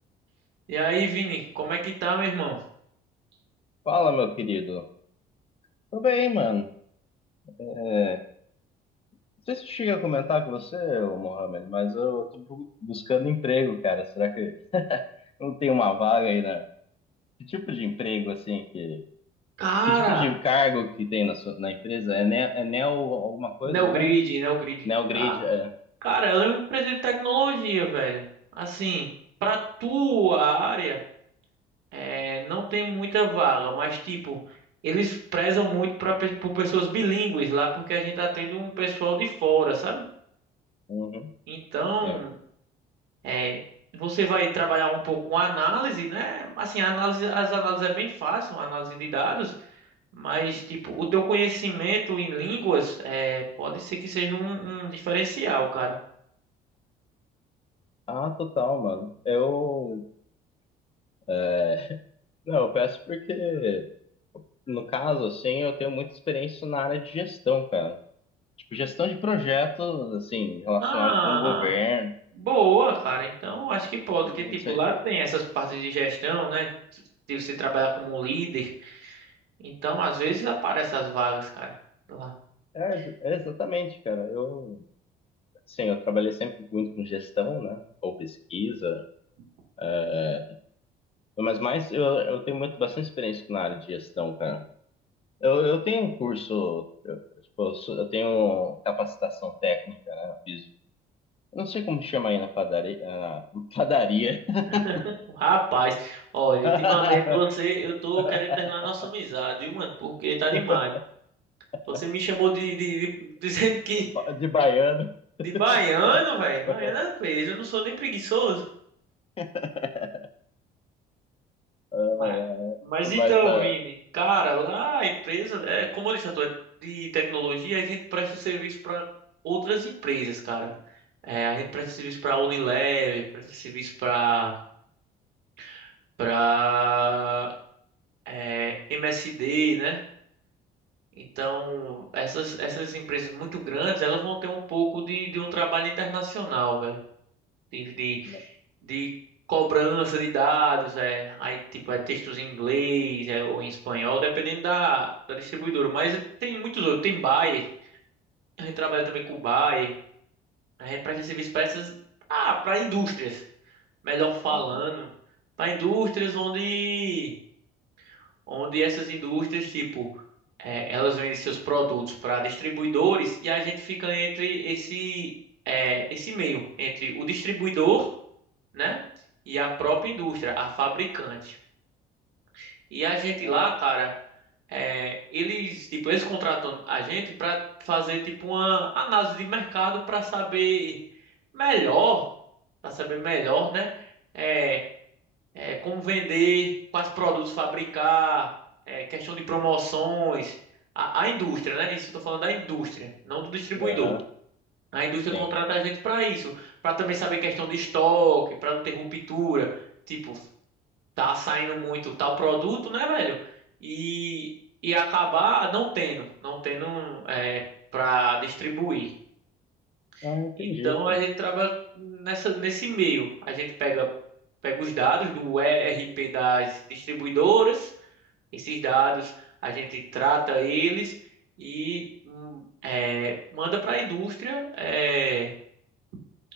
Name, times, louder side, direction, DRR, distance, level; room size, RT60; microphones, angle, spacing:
voice 1, 0.7-2.6 19.6-20.2 23.6-25.4 26.0-28.2 28.6-29.1 29.4-31.0 31.9-34.4 34.8-40.0 41.5-42.3 43.2-43.6 43.9-49.5 50.2-56.0 70.8-71.7 72.4-77.0 77.3-79.2 79.6-81.7 82.1-82.3 104.7-105.0 105.3-110.9 111.9-114.1 115.4-118.6 122.1-122.4 122.8-126.5 126.8-129.0 129.4-130.7 131.3-134.5 135.6-135.9 136.2-137.5 138.3-140.0 141.2-147.0 147.7-148.5 148.8-149.1 149.5-157.6 158.6-159.9 160.8-161.9 162.3-163.4 164.0-165.1 165.6-167.3 168.1-168.2 168.5-170.1 170.6-175.3 175.7-178.1 178.7-179.0 179.5-181.6 182.5-184.1 184.7-187.6 187.8-191.0 191.5-192.3 192.8-194.1 194.3-194.8 195.5-198.5 198.9-200.5 201.0-204.1 204.9-209.7 210.1-210.4 211.2-213.3 213.8-214.5 214.8-217.6 217.9-219.1 220.2-220.3 220.6-224.1 224.6-227.9 228.5-231.1 231.6-235.5, right 5 dB, 80° right, 2 dB, 2.5 m, -26 dB
voice 2, 3.9-4.8 5.9-6.7 7.5-8.2 9.5-15.0 15.4-16.6 17.5-19.1 19.9-24.1 24.8-25.7 40.9-41.3 42.0-42.2 58.1-60.1 61.3-62.0 62.5-63.9 64.7-68.0 68.7-72.1 74.2-74.8 82.7-84.8 85.7-89.0 89.8-90.5 91.4-94.6 95.4-97.2 97.6-100.6 101.5-104.9 106.5-107.4 108.2-108.6 110.5-110.8 111.7-112.0 114.1-115.1 115.4-115.8 116.7-116.9 119.4-120.3 121.9-122.8 123.0-123.7 148.3-148.4 183.4-183.8 203.8-204.2 205.3-205.5 220.2-221.2, left 5 dB, 35° left, 8 dB, 1.0 m, -27 dB
14.0 x 6.9 x 2.7 m, 0.66 s
cardioid pair, 110°, 17 cm